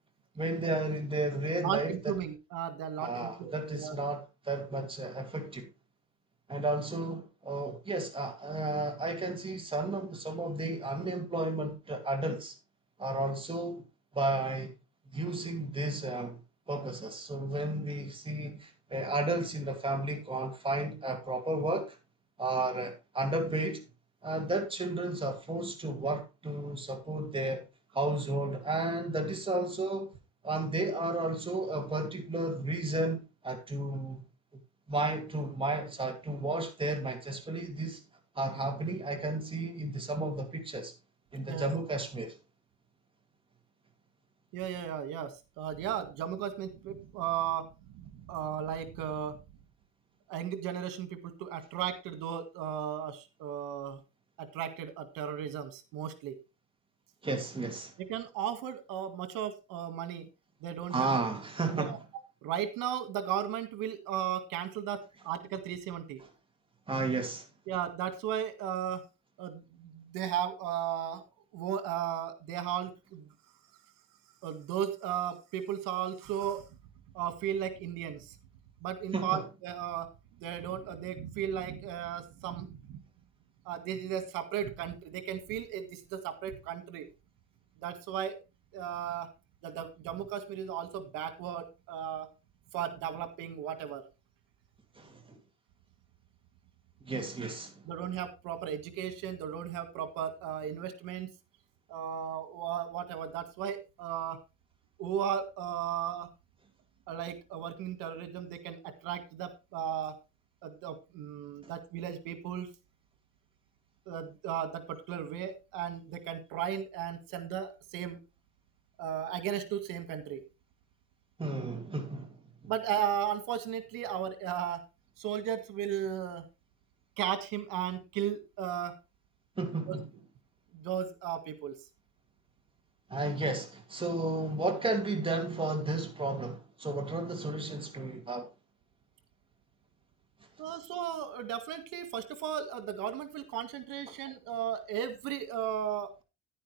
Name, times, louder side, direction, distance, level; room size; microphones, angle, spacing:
voice 1, 0.3-2.2 3.0-5.7 6.5-12.5 13.0-13.8 14.1-14.7 15.1-16.4 16.7-22.0 22.4-23.8 24.2-27.7 27.9-30.1 30.4-34.2 34.5-34.6 34.9-38.0 38.4-40.9 41.3-42.3 57.2-57.9 60.9-62.0 66.9-67.5 79.1-79.4 95.0-95.4 97.0-97.9 111.6-111.7 121.4-122.4 129.6-130.0 133.1-138.5, right 2 dB, 15° right, 2.7 m, -33 dB
voice 2, 1.6-4.0 41.5-41.7 44.5-47.7 47.9-49.4 50.3-54.0 54.4-56.3 58.0-60.3 60.6-61.2 61.7-62.0 62.4-65.0 65.2-66.2 67.7-69.0 69.4-71.2 71.5-73.3 74.4-76.6 77.1-78.3 78.8-80.1 80.4-83.0 83.7-87.1 87.8-88.4 88.7-89.3 89.6-92.3 92.7-94.0 97.9-101.3 101.9-104.4 105.0-106.3 107.1-110.1 110.6-112.7 114.1-118.2 119.0-120.4 122.7-124.8 125.2-126.4 127.2-128.9 129.9-130.0 130.7-131.7 140.6-146.2, right 10 dB, 85° right, 2.0 m, -35 dB
10.5 x 9.8 x 3.3 m
cardioid pair, 125°, 33 cm